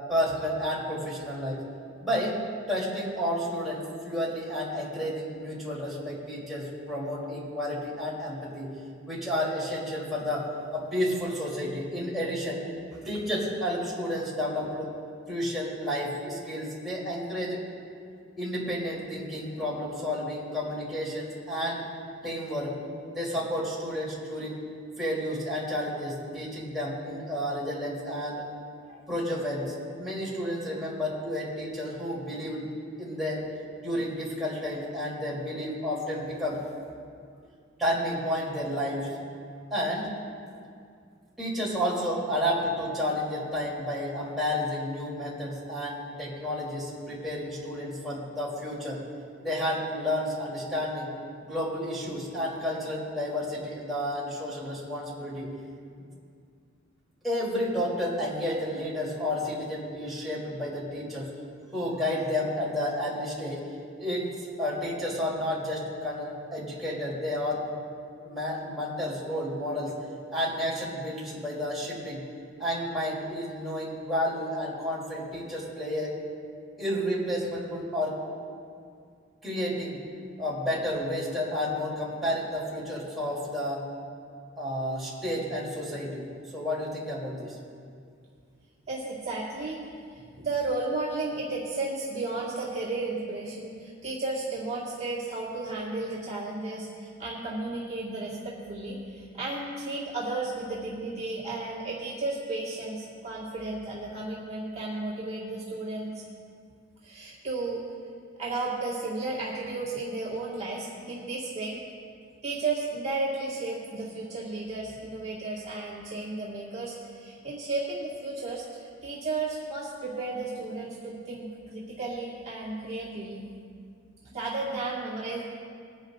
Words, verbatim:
personal and professional life. By trusting all students purely and encouraging mutual respect, teachers promote equality and empathy, which are essential for the a peaceful society. In addition, teachers help students develop crucial life skills. They encourage independent thinking, problem solving, communications, and teamwork. They support students during failures and challenges, teaching them in uh, resilience and perseverance. Many students remember to a teacher who believed in them during difficult times, and their belief often become turning point in their lives. And teachers also adapted to challenging time by embracing new methods and technologies, preparing students for the future. They had learned understanding global issues and cultural diversity and the social responsibility. Every doctor engaged leaders or citizen is shaped by the teachers who guide them at the early stage. Its uh, teachers are not just kind of educators; they are ma- mentors, role models, and nation built by the shipping. And mind is knowing value and confident teachers play a irreplaceable or creating a better, waster, and more comparing the futures of the uh, state and society. So, what do you think about this? Yes, exactly. The role modeling it extends beyond the career inspiration. Teachers demonstrates how to handle the challenges and communicate the respectfully and treat others with the dignity, and a teacher's patience, confidence and the commitment can motivate the students to adopt the similar attitudes in their own lives. In this way, teachers indirectly shape the future leaders, innovators, and change the makers. In shaping the futures, teachers must prepare the students to think critically and creatively rather than memorize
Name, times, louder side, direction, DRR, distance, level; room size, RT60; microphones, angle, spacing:
voice 1, 0.1-1.6 2.0-2.4 2.7-8.7 9.0-10.5 10.7-12.6 13.0-14.9 15.3-17.6 18.4-21.8 22.2-22.7 23.1-24.6 25.0-28.4 28.9-32.7 33.0-33.4 33.8-36.6 37.8-39.1 39.7-40.1 41.4-49.0 49.4-51.1 51.4-55.5 56.0-56.1 57.2-61.3 61.7-63.6 64.0-64.3 64.6-67.7 68.2-69.9 70.3-72.2 72.6-76.1 76.8-78.2 79.4-80.0 80.4-83.8 84.6-87.6, left 1 dB, ahead, -8 dB, 3.4 m, -31 dB
voice 2, 88.9-89.8 90.2-106.2 107.0-107.8 108.4-111.8 112.4-123.4 124.2-125.4, right 3 dB, 35° right, -7 dB, 1.9 m, -33 dB
21.0 x 10.5 x 2.6 m, 2.3 s
head